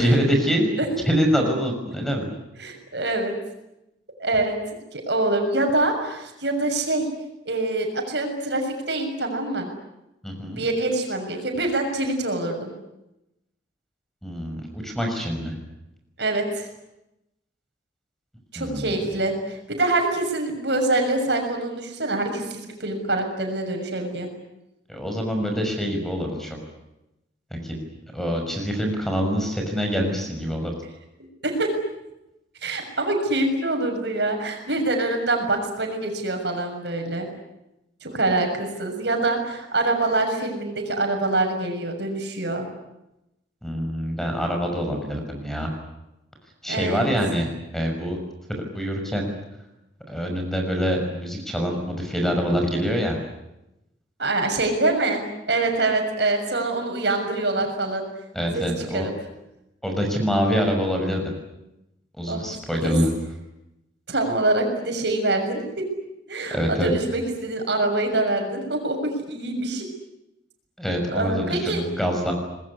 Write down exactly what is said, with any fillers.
Çevredeki kedinin adını unuttun öyle mi? Evet. Evet. ki- O olur. Ya da ya da şey e, atıyorum trafikteyim, tamam mı? Hı hı. Bir yere yetişmem gerekiyor. Birden tweet olurdum. Hmm, uçmak için mi? Evet. Çok Hmm. keyifli. Bir de herkesin bu özelliğe sahip olduğunu düşünsene. Herkes çizgi film karakterine dönüşebiliyor. E, o zaman böyle şey gibi olurdu çok. Sanki o çizgi film kanalının setine gelmişsin gibi olurdu. Ama keyifli olurdu ya. Birden önünden Bugs Bunny geçiyor falan böyle. Çok alakasız. Ya da Arabalar filmindeki arabalar geliyor, dönüşüyor. Hmm, ben arabada olabilirdim ya. Şey var ya Evet. hani e, bu tır uyurken önünde böyle müzik çalan modifiyeli arabalar geliyor ya. Aa, şey değil mi? Evet, evet, evet. Sonra onu uyandırıyorlar falan. Evet Ses evet o çıkarıp. oradaki mavi araba olabilirdim. Uzun Of, bir de spoilerlı. tam olarak bir de şey verdin. Evet Ha, evet. dönüşmek istediğin arabayı da verdin. O iyiymiş. Evet onu Aa, dönüştürdüm peki gazla.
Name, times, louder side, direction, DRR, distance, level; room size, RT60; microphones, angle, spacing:
voice 1, 0.0-0.7 1.0-2.3 10.2-10.6 14.2-15.5 18.6-18.9 24.9-26.6 27.5-27.8 28.1-30.7 43.6-45.7 46.6-47.5 47.7-48.2 48.7-49.3 50.1-53.2 58.3-59.1 59.8-61.2 62.2-63.1 66.5-66.9 70.8-72.3, equal, ahead, 3 dB, 6.1 m, -25 dB
voice 2, 2.6-3.3 4.2-4.6 4.9-7.0 7.4-9.7 10.5-12.7 16.2-16.7 18.5-24.3 31.4-31.8 32.6-37.3 38.0-42.7 46.7-47.1 54.2-58.0 58.5-59.1 62.3-62.5 62.7-62.9 64.1-65.6 66.3-69.9 71.1-71.8, right 2 dB, 65° right, 3 dB, 6.6 m, -25 dB
25.0 x 21.5 x 9.9 m, 0.90 s
head